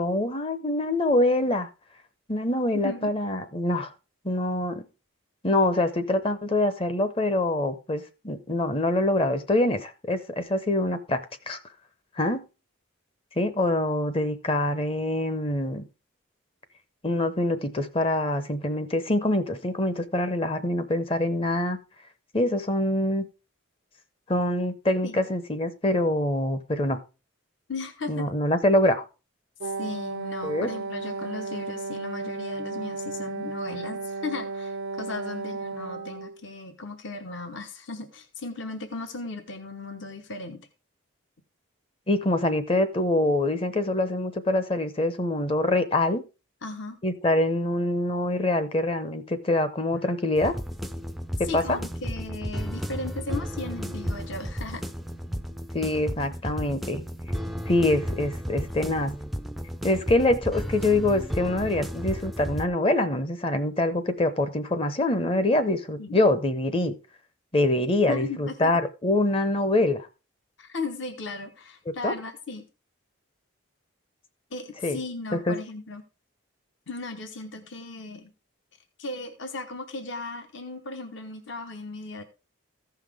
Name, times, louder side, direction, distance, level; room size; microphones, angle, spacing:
voice 1, 0.0-1.7 2.3-3.9 4.2-4.8 5.4-11.2 11.5-11.6 12.2-12.4 13.4-15.9 17.0-21.8 22.3-23.3 24.3-27.0 28.1-29.1 30.4-30.7 42.1-46.2 47.0-50.5 51.4-51.8 55.7-57.0 57.7-59.1 59.8-66.9 67.5-70.1 72.0-72.1 74.8-75.0 75.3-75.6, left 1 dB, 25° left, 0.7 m, -25 dB
voice 2, 27.7-28.3 29.6-40.6 46.6-47.0 49.9-50.0 51.5-54.8 66.0-66.2 68.1-68.7 70.6-72.6 74.5-76.0 76.9-78.3 79.0-82.2, left 3 dB, 60° left, 1.0 m, -36 dB
Wind instrument woodwind instrument, 29.6-36.4, right 3 dB, 70° right, 0.4 m, -34 dB
sound 1, 50.4-62.7, equal, ahead, 0.4 m, -33 dB
15.0 x 5.7 x 3.5 m
head